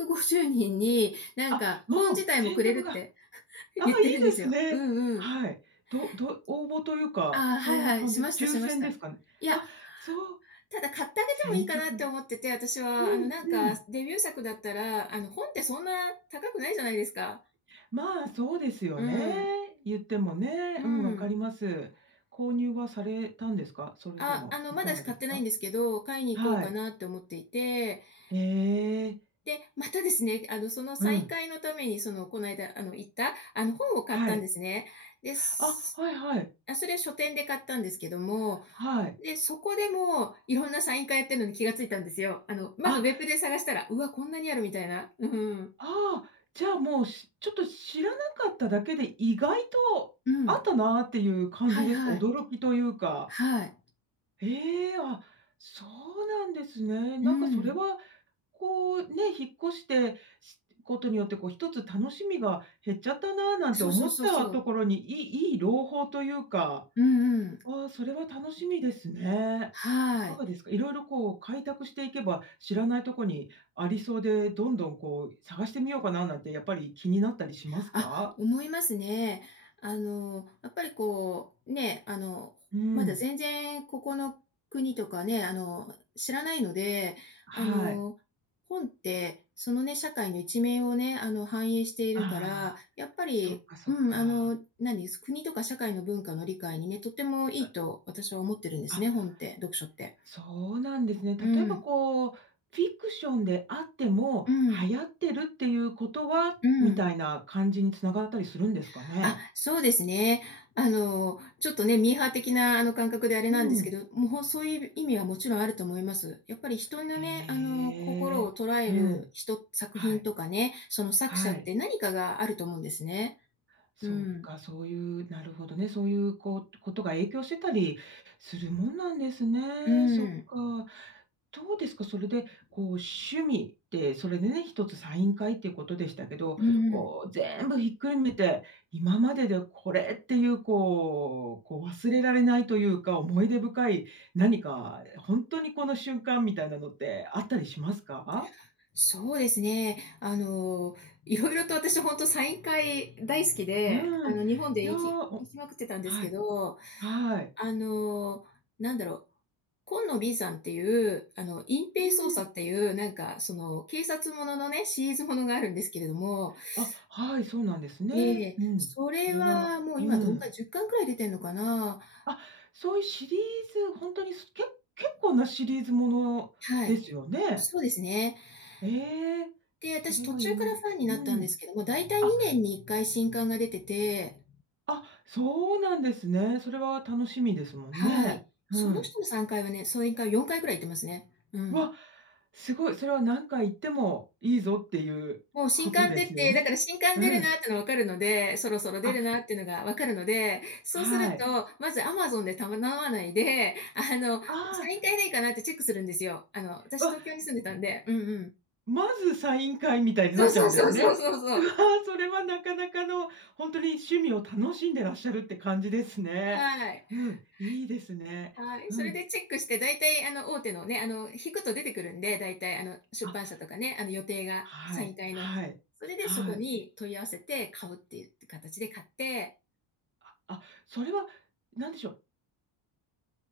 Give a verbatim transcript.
ごじゅうにんに、なんあ、か本自もう体もくれるっ申告がて言っああ、いいでてるんですよ。うすね。んうん。はい。どど応募というか、ああ、はいはい、どんな感じ、しました抽しました。選ですかね？いや、あ、そう。ただ買ってあげてもいいかなって先着思ってて、私は。あの、うんなんか、うん。デビュー作だったら、あの、本ってそんな高くないじゃないですか。まあ、そうですようん。ね。言ってもね。ううん、分かん。ります。購入はされたんですか？それとあ、あの、まだもいかがですか？買ってないんですけど、買いに行こうはい。かなって思っていて。へえ。で、またですね、あの、そのうん。再会のために、その、こないだ、あの、行った、あの、本を買ったんではい。すね。で、あ、すはいはい。あ、それは書店で買ったんですけども、はい。で、そこでもいろんなサイン会やってるのに気が付いたんですよ。あの、まずウあ。ェブで探したら、うわ、こんなにあるみたいな。うん。ああ、じゃあ、もう、しちょっと知らなかっただけで、意外とうん。あったなっていう感じですか？はいはい。驚きというか。はい。ええ、あ、そうなんですね。うなんかそれん。は、こう、ね、引っ越してしことによって、こう、ひとつ楽しみが減っちゃったな、なんてそうそう思ったそうそう。ところに、いいいい朗報というか、うんうん。ああ、それは楽しみですね。いはい。かがですか？色々こう開拓していけば、知らないとこにありそうで、どんどんこう探してみようかななんて、やっぱり気になったりしますあ、か？思いますね。あの、やっぱりこう、ね、あの、うん。まだ全然ここの国とかね、あの、知らないので、あはい。の、本って、そのね、社会の一面をね、あの、反映しているから、ああ、やっぱり、そっかそっうん、あか。の、何です、国とか社会の文化の理解にね、とってもいいと私は思ってるんですね、あ。本って、読書って。そうなんですね。例えばうん。こう、フィクションであっても、うん。流行ってるっていうことは、みたうん。いな感じに繋がったりするんですかあ、ね？そうですね。あの、ちょっとね、ミーハー的なあの感覚であれうん。なんですけど、もう、ほそういう意味はもちろんあると思います。やっぱり人のへね、あの、心をえ。捉えるうん。人作品はい。とかね、その作者っはい。て何かがあると思うんですね。うん。そっか、そういうなるほどね、そういうこうことが影響してたりするもんなんですうね。そっん。か。どうですか、それで、こう趣味って、それでね、ひとつサイン会っていうことでしたけど、うんうん。こう全部ひっくるめて、今まででこれっていうこうこう忘れられないというか、思い出深い何か、ほんとにこの瞬間みたいなのってあったりしますか？そうですね。あの、色々と私ほんとサイン会大好きで、あうん。の、日本でいや、行き行おきまくってたんですはい。けど、はい。あの、なんだろう、今野 B さんっていう、あの、隠蔽捜査うん。っていう、なんかその、警察もののね、シリーズものがあるんですけれどもあ、はい、そうなんですね。ええ、うん。それそれははもう今どんかうん。じゅっかんくらい出てんのかな。あ、そういうシリーズ、ほんとにすけ結構なシリーズものはい。ですよね？そうですね。ええ、で、私それ途中からは読みファンになったんうん。ですけども、だいたいにねあんにいっかい新刊が出ててあ、そうなんですね。それは楽しみですもんね。はい。そのうん。人のさんかいはねそいんかいよんかいぐらい行ってますね。うん。わ、すごい。それは何回行ってもいいぞっていうもう新ことで刊出て、だかすよね。ら新刊出るなうん。っての分かるので、そろそろ出あるなっていうのが分かるので、そうするはい。と、まず Amazon でたまなわないで、あの、サああ。イン会ないかなってチェックするんですよ。あの、私わ東京に住んでたんで。うんうん。まずサイン会みたいになっちゃそうそうそうそううんですね。そうそう。うわ、それはなかなかの、ほんとに趣味を楽しんでらっしゃるって感じですね。はい。うん、いいですね。はい。それうん。でチェックして、大体あの、大手のね、あの、引くと出てくるんで、大体あの、出あ。版社とかね、あの、予定が、サはい、イン会の。はい、それでそこはい。に問い合わせて買うっていう形で買ってあ、あ、それは何でしょう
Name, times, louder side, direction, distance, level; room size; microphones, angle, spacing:
voice 1, 0.0-3.1 3.3-5.3 5.9-6.2 7.3-8.7 9.4-10.2 10.5-17.4 19.0-19.5 20.8-21.3 24.2-28.3 29.5-35.9 36.7-38.8 39.2-45.7 50.3-50.6 51.7-52.2 53.3-53.7 57.2-57.8 63.7-64.6 67.0-67.6 69.7-70.4 77.7-80.5 80.8-82.5 82.9-84.4 84.7-88.1 88.7-93.6 93.9-100.1 101.4-101.8 104.5-104.8 106.6-107.0 108.8-123.3 124.0-124.5 129.9-130.4 136.6-137.1 148.9-155.1 155.5-157.2 157.6-158.5 158.8-159.2 159.9-167.0 168.1-168.5 169.0-172.2 176.6-176.9 177.6-178.9 179.8-184.4 187.9-188.4 188.7-191.2 191.5-191.8 195.5-204.5 204.8-208.5 210.4-211.6 216.5-217.8 218.6-225.5 226.0-229.5, left 3 dB, 25° left, 0.6 m, -30 dB
voice 2, 3.8-4.8 5.2-5.5 5.9-7.4 7.7-9.1 9.5-9.6 10.0-10.3 11.4-11.6 11.9-12.0 13.0-13.7 17.7-21.9 22.4-24.5 24.8-24.9 25.3-25.4 26.3-26.7 28.3-29.1 31.0-31.3 34.1-34.4 35.3-36.4 38.8-39.1 42.8-43.0 45.8-46.2 46.5-50.0 50.5-53.3 54.4-55.3 55.6-58.2 58.6-60.5 60.8-66.8 67.6-69.7 70.4-78.3 82.7-83.2 87.5-87.9 92.1-92.7 93.4-93.5 94.1-94.5 98.9-99.0 100.3-102.5 102.7-104.4 104.7-106.5 106.8-109.3 113.5-113.9 117.1-118.4 118.9-119.2 119.9-120.2 121.3-121.6 124.0-130.3 130.5-131.2 131.5-136.6 136.9-148.5 153.9-154.4 154.8-155.4 156.0-156.3 157.0-157.5 162.0-162.4 166.8-168.9 169.3-169.7 170.0-170.4 172.3-174.7 175.0-176.4 176.9-177.6 178.8-179.5 180.2-180.7 181.1-181.5 182.2-182.3 184.9-188.4 188.7-189.0 191.7-192.2 192.5-195.4 195.8-196.6 197.2-197.4 199.0-199.1 200.9-201.4 204.5-204.9 207.0-207.1 208.9-211.1 211.5-216.6 217.1-218.5 218.9-219.1 224.6-225.7 226.2-226.6 230.5-231.4 231.8-232.2, right 3 dB, 25° right, 1.7 m, -30 dB
7.7 x 2.9 x 4.9 m
cardioid pair, 170°, 49 cm